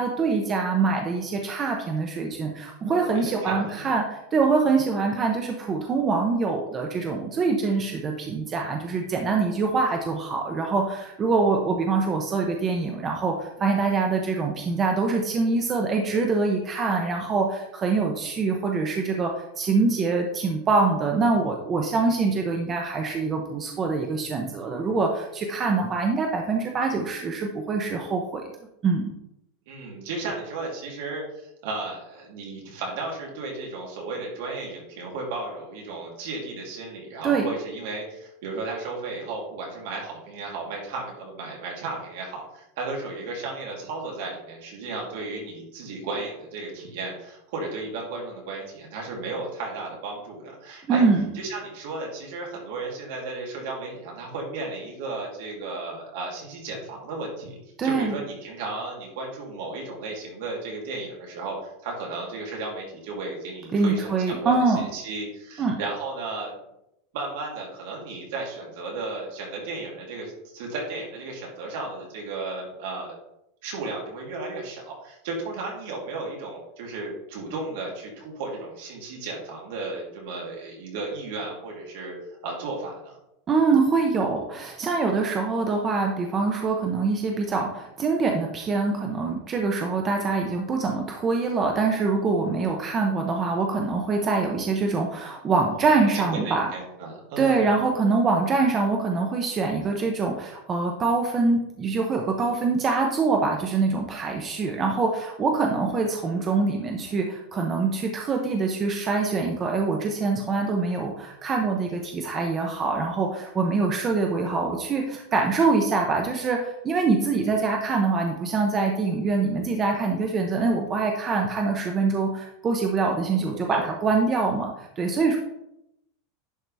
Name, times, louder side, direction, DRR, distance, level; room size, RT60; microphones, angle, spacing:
voice 1, 0.0-28.5 28.8-29.1 37.2-37.5 50.9-51.3 57.8-58.1 63.7-64.8 65.6-65.8 83.5-96.7 97.4-125.4, right 4 dB, 20° right, 2 dB, 0.7 m, -24 dB
voice 2, 2.8-3.9 29.7-51.0 51.3-61.6 61.8-66.5 67.1-73.1 73.6-82.1 82.4-83.2 95.7-95.9 96.1-97.6 123.5-123.9, right 3 dB, 60° right, -1 dB, 2.8 m, -34 dB
10.5 x 4.8 x 3.4 m, 0.82 s
supercardioid pair, 170°, 0 cm